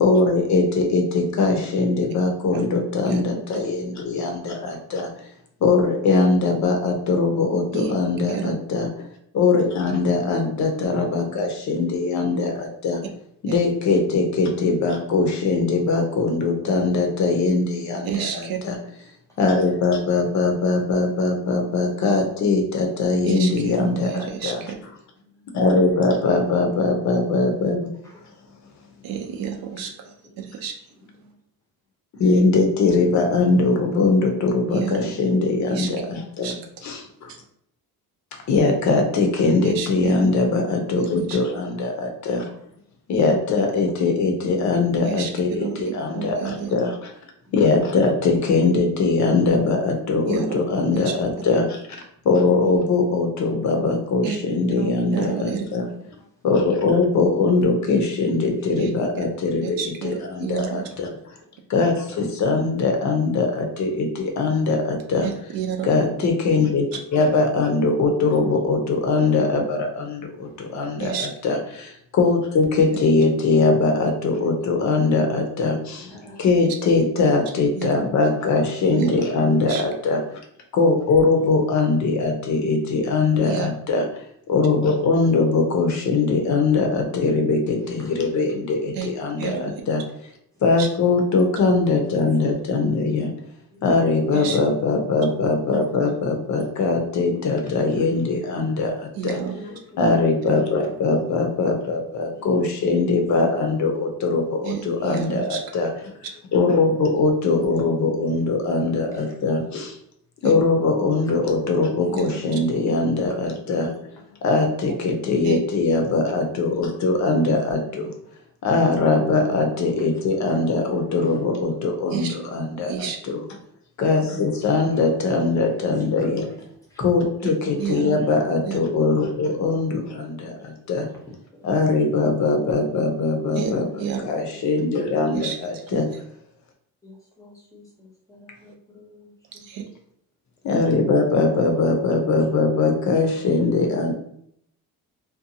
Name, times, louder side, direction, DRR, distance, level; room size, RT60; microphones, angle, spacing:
voice 1, 0.0-5.1 5.6-8.9 9.3-13.0 13.4-18.8 19.4-24.6 25.5-27.9 32.2-37.3 38.5-42.5 43.1-47.1 47.5-55.9 56.4-61.1 61.7-65.3 65.8-76.1 76.4-80.2 80.7-84.1 84.5-90.0 90.6-93.3 93.8-99.4 99.6-105.9 106.5-109.9 110.4-113.9 114.4-118.1 118.6-123.4 124.0-126.4 127.0-131.1 131.6-136.1 140.6-144.1, left 3 dB, 50° left, 3 dB, 0.6 m, -21 dB
voice 2, 18.1-18.6 23.2-24.8 29.0-29.9 30.4-30.8 34.7-35.1 35.7-35.9 36.4-36.5 39.6-40.1 41.0-41.4 45.0-45.3 45.6-46.7 50.3-50.6 50.9-51.0 54.2-54.4 54.8-55.7 58.8-58.9 59.6-60.9 65.2-65.9 66.2-66.3 66.9-67.0 71.0-71.3 77.2-77.3 77.7-78.0 78.9-79.1 79.7-79.8 83.4-83.7 88.9-89.1 89.4-89.7 90.8-90.9 94.3-94.6 99.2-99.6 104.6-105.6 110.4-110.5 112.1-112.3 115.4-115.6 122.1-122.4 122.8-123.2 127.8-128.1 128.6-128.8 133.5-134.2 135.3-135.6 135.9-136.0 139.6-139.8, right 8 dB, 65° right, 3 dB, 0.5 m, -30 dB
voice 3, 29.7-30.7 31.2-31.3 46.0-46.1 55.9-56.2 58.7-58.9 60.9-61.0 75.9-76.4 87.8-88.2 93.7-93.8 99.4-100.0 102.3-102.6 108.3-108.9 109.2-109.7 114.1-114.2 116.6-117.4 117.8-118.1 119.4-119.5 119.9-120.1 120.4-120.9 121.6-121.7 122.9-123.3 124.7-124.8 125.7-126.5 126.9-127.0 127.8-127.9 130.5-130.7 131.5-131.6 133.5-134.1 134.4-135.4 137.0-139.6 143.3-143.9, left 2 dB, 10° left, -3 dB, 0.7 m, -48 dB
2.6 x 2.2 x 2.7 m, 0.70 s
cardioid pair, 140°, 38 cm